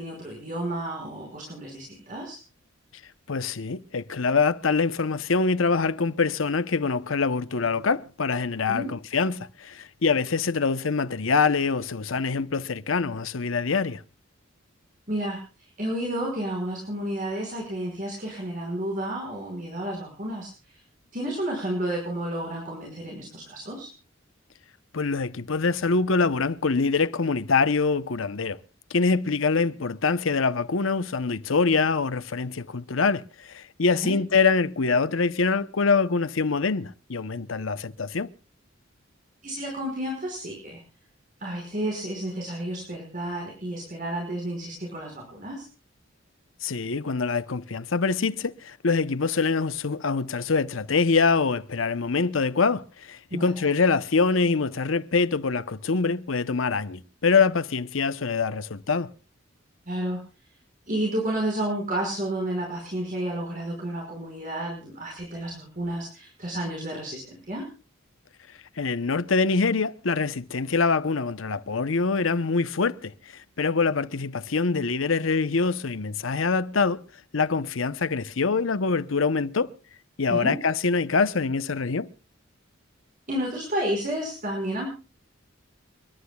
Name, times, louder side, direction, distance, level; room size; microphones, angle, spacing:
voice 1, 0.0-2.4 8.7-8.9 15.1-20.8 21.1-23.9 33.9-34.1 39.4-40.8 41.4-45.6 53.3-53.6 59.9-60.2 60.9-67.7 80.3-80.5 83.3-84.9, right 1 dB, 40° right, 5.3 m, -31 dB
voice 2, 3.3-14.0 24.9-28.6 28.9-38.3 46.6-59.1 68.8-77.0 77.3-79.7 80.2-82.1, left 4 dB, 80° left, 0.8 m, -24 dB
30.0 x 11.5 x 2.3 m
head